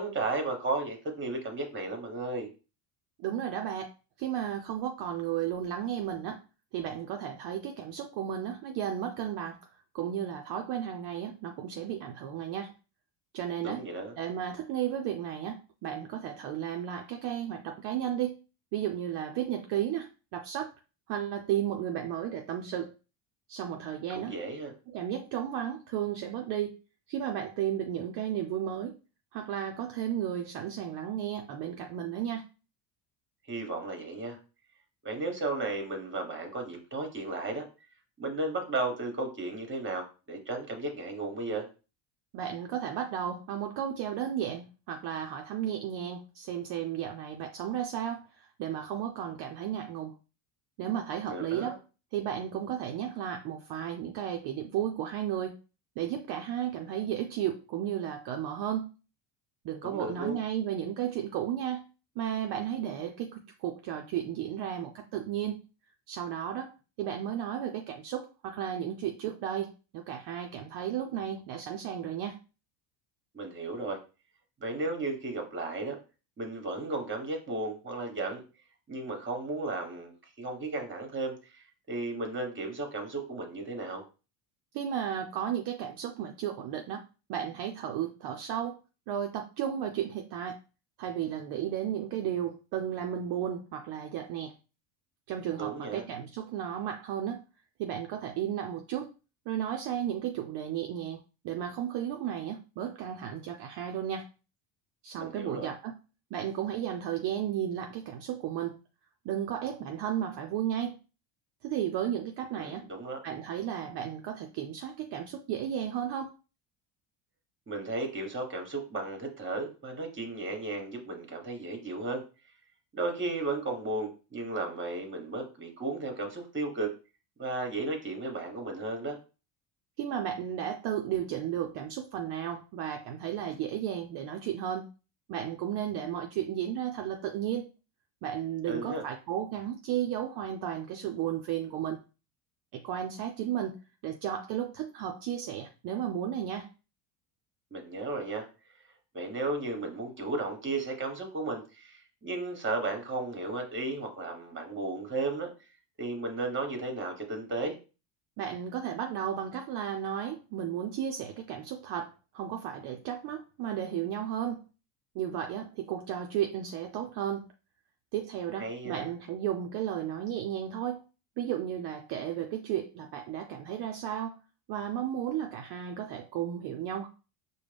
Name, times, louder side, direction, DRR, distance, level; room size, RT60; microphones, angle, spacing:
voice 1, 0.0-2.5 13.6-14.1 24.1-24.7 33.5-34.4 35.0-37.6 38.2-41.7 51.3-51.8 59.8-60.4 73.3-74.0 74.6-76.0 76.4-78.4 78.9-84.0 95.6-96.0 105.2-105.7 112.5-113.2 117.7-122.2 122.9-126.9 127.4-129.2 138.7-139.0 147.7-148.5 149.1-155.5 156.0-157.7 168.6-169.0, right 2 dB, 25° right, 4 dB, 1.3 m, -34 dB
voice 2, 3.2-3.9 4.2-6.4 6.7-9.6 9.9-12.7 13.3-13.8 14.2-18.4 18.7-20.7 21.1-22.9 23.5-24.3 24.9-26.8 27.1-29.0 29.3-32.4 42.3-50.2 50.8-51.8 52.1-55.6 56.0-58.9 59.6-61.8 62.2-65.6 66.1-72.4 84.7-87.0 87.3-88.8 89.1-90.6 91.0-94.5 95.3-97.4 97.8-99.1 99.5-104.3 105.0-106.0 106.3-108.8 109.2-111.0 111.6-112.9 113.2-116.3 130.0-134.9 135.3-137.7 138.2-142.0 142.7-143.8 144.0-146.7 158.4-164.6 165.1-167.5 168.1-171.0 171.4-174.4 174.7-177.1, right 10 dB, 55° right, 3 dB, 0.6 m, -34 dB
4.9 x 2.2 x 3.3 m, 0.32 s
supercardioid pair, 105°, 49 cm